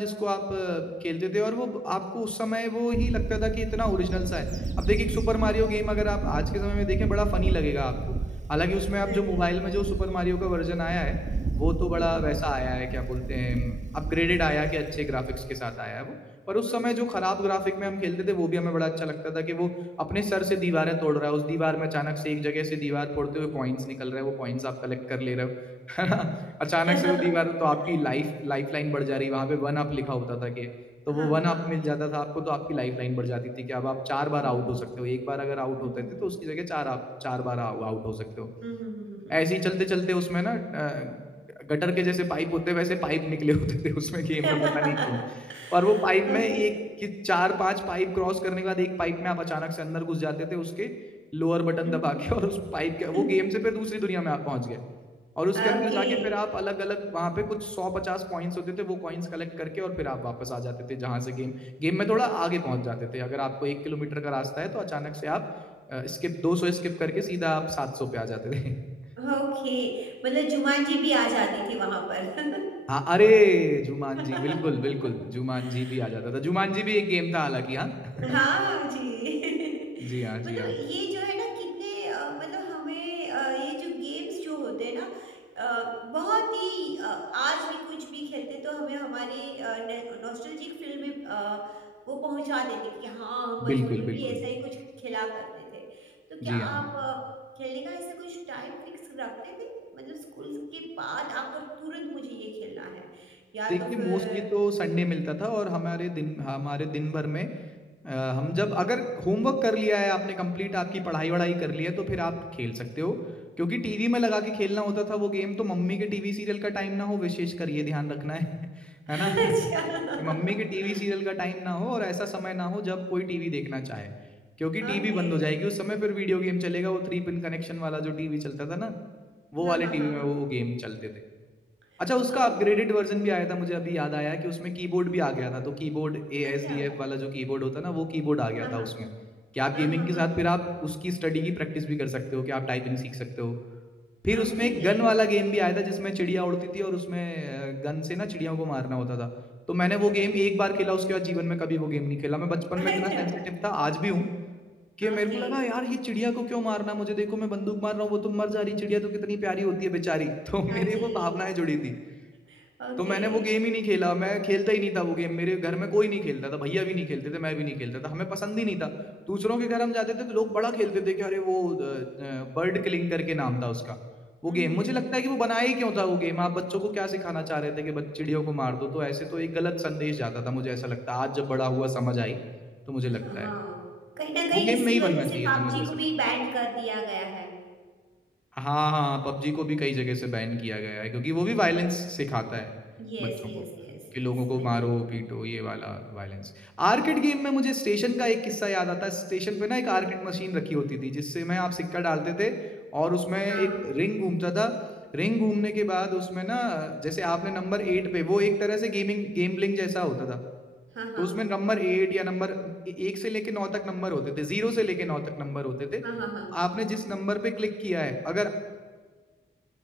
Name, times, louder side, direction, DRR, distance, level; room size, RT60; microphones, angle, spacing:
voice 1, 0.0-4.5 4.8-7.9 8.5-11.2 11.5-16.1 16.5-19.7 20.0-25.5 25.9-26.3 26.6-30.7 31.1-38.5 39.3-41.2 41.6-45.2 45.7-46.7 47.0-50.9 51.3-54.8 55.4-65.4 65.9-68.7 72.9-77.9 80.0-80.7 93.6-94.4 96.4-96.8 103.7-107.5 108.0-113.2 113.6-118.5 118.8-119.5 120.2-124.1 124.6-128.9 129.5-131.1 132.0-139.1 139.5-143.6 144.2-149.3 149.7-154.2 155.0-161.9 163.0-168.9 169.3-174.0 174.4-182.4 182.9-183.5 184.5-185.8 188.6-192.7 193.2-193.7 194.1-202.5 202.9-204.7 205.1-210.4 211.2-216.0 216.5-218.5, left 1 dB, 5° left, 5 dB, 2.6 m, -28 dB
Bird / Wind, 2.9-15.7, right 4 dB, 40° right, 1.2 m, -30 dB
voice 2, 11.9-12.3 16.7-17.2 26.9-27.3 31.1-31.7 34.4-34.8 35.8-36.2 38.6-39.4 44.4-45.2 45.5-45.8 46.3-46.7 51.8-52.1 53.1-53.2 55.5-56.3 69.2-72.6 74.1-74.6 75.5-76.0 78.2-97.2 97.6-104.5 108.4-108.5 113.8-114.2 119.1-120.5 120.8-121.0 124.8-125.3 129.6-130.3 132.3-132.5 136.6-136.9 138.6-138.9 139.7-140.3 144.3-145.0 152.8-153.3 155.0-155.5 160.7-161.4 162.5-163.4 168.9-169.0 169.7-169.8 174.5-175.2 183.1-183.8 184.2-187.6 193.0-194.9 199.8-200.0 203.5-203.8 210.9-211.3 216.0-217.1, right 3 dB, 85° right, 3 dB, 6.6 m, -31 dB
27.5 x 27.0 x 6.9 m, 1.4 s
wide cardioid pair, 175°, 20 cm